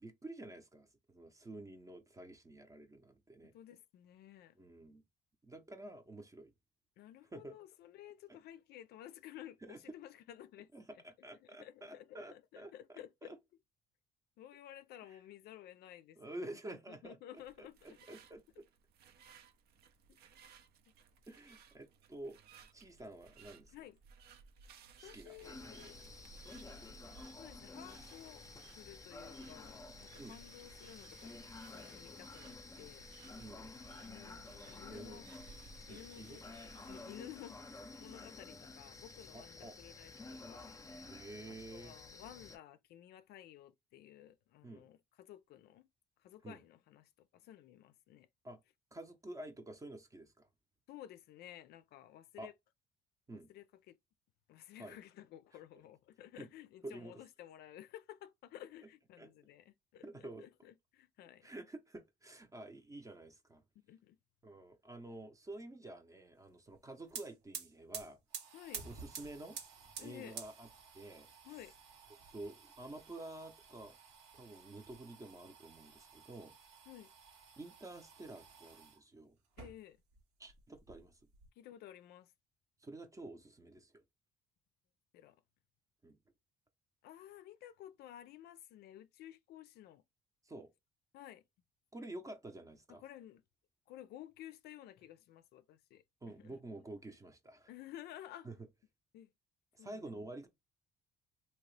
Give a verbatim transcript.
びっくりじゃないですか。その数人の詐欺師にやられるなんてね。本当ですね。うん。だから面白い。なるほど。それ、ちょっと背景、友達から教えてほしかったですね。そう言われたらもう見ざるを得ないですね。えっと、ちいさんは何ですか？はい。好きな。そうですね。ハートを振るというか、感動するのとかも見たくなって、犬の物語とか、僕のワンダフルライフとか、あとはワンダー君は太陽っていうあの、うん、家族の家族愛の話とか、うん、そういうの見ますね。あ、家族愛とかそういうの好きですか？そうですね。なんか忘れ忘れかけ忘れかけた心を、はい、一応戻してもらう感じで。なるほど。はい。あ、いいじゃないですか。うん、あのそういう意味じゃね、あのその家族愛っていう意味では、はい、おすすめの映画があって、えーはい、えっとアマプラとか多分ネットフリでもあると思うんですけど、はい、インターステラーってあるんですよ。えー、聞いたことあります？聞いたことあります。それが超おすすめですよ。ステラー。うん、ああ、見たことありますね。宇宙飛行士の。そう。はい。これ良かったじゃないですか。これこれ号泣したような気がします、私。うん、僕も号泣しました。最後の終わり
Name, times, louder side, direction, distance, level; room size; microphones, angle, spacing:
voice 1, 0.0-3.5 4.6-5.0 5.4-6.5 7.3-7.6 9.6-9.8 10.7-12.7 16.2-17.2 17.6-18.4 21.3-22.4 22.7-23.7 25.0-25.9 30.2-30.4 33.4-33.7 34.9-35.2 35.9-36.4 39.3-39.8 41.0-41.9 44.6-44.9 46.4-46.6 48.4-48.6 48.9-50.5 52.4-52.5 53.3-53.5 54.8-55.0 56.4-56.5 56.8-57.2 59.2-59.3 60.0-60.4 61.4-63.6 64.4-68.2 68.8-69.6 70.0-70.7 70.9-71.3 72.3-74.0 74.3-76.5 77.6-79.4 80.4-81.2 82.8-84.0 86.0-86.2 90.4-90.7 91.9-93.0 96.2-97.7 98.4-98.6 99.7-100.5, right 2 dB, 20° right, 0.6 m, -49 dB
voice 2, 3.5-4.6 7.0-11.0 11.4-13.3 14.4-16.4 16.9-17.8 20.1-20.2 23.7-24.0 25.0-25.9 27.4-28.5 28.8-31.3 31.7-33.1 34.1-35.3 35.9-36.4 36.9-41.2 41.5-45.9 46.2-48.3 50.9-52.5 53.5-54.0 54.5-61.5 63.9-64.2 68.5-68.8 70.0-70.4 71.4-71.7 76.9-77.1 79.6-80.0 81.6-82.3 85.1-85.4 87.0-90.0 91.1-91.4 93.0-93.4 93.9-96.6 97.7-98.5 99.1-99.3 99.8-100.1, left 12 dB, 70° left, 0.4 m, -54 dB
sound 1, 17.3-37.0, right 4 dB, 70° right, 0.7 m, -60 dB
sound 2, 25.4-42.6, left 3 dB, 20° left, 0.6 m, -52 dB
sound 3, 66.7-66.8 67.0-79.0 79.4-80.2 80.5-81.5, right 6 dB, 85° right, 1.5 m, -51 dB
2.9 x 2.8 x 3.2 m
cardioid pair, 110°, 17 cm